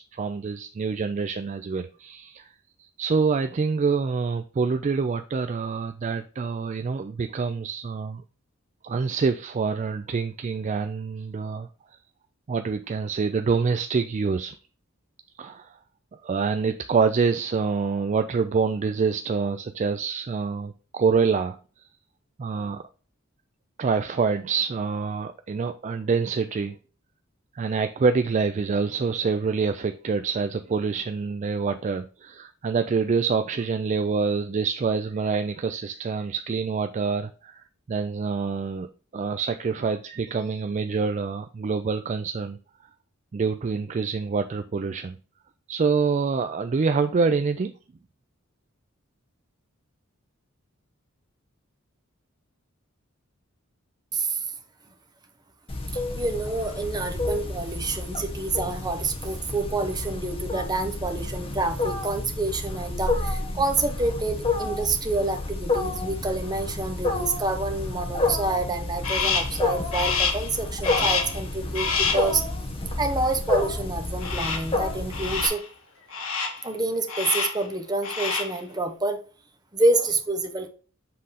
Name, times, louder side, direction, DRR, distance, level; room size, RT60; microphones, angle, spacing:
voice 1, 0.0-2.5 2.8-8.2 8.8-11.7 12.5-14.6 15.4-15.8 16.2-21.6 22.4-22.8 23.8-26.8 27.5-38.9 39.1-42.6 43.3-45.2 45.7-47.7, right 5 dB, 35° right, 8 dB, 0.3 m, -26 dB
voice 2, 54.1-54.4 55.9-72.5 73.0-75.6 76.6-79.2 79.7-80.7, right 2 dB, 20° right, 6 dB, 0.9 m, -27 dB
Wild animals, 55.7-75.5, left 2 dB, 25° left, 0.9 m, -30 dB
Crow, 69.0-69.6 69.9-70.5 70.8-71.4 71.7-72.3 74.2-74.7 75.1-75.6 76.1-76.6 77.1-77.6 78.0-78.6, left 5 dB, 80° left, 1.6 m, -27 dB
7.5 x 3.8 x 4.1 m, 0.38 s
head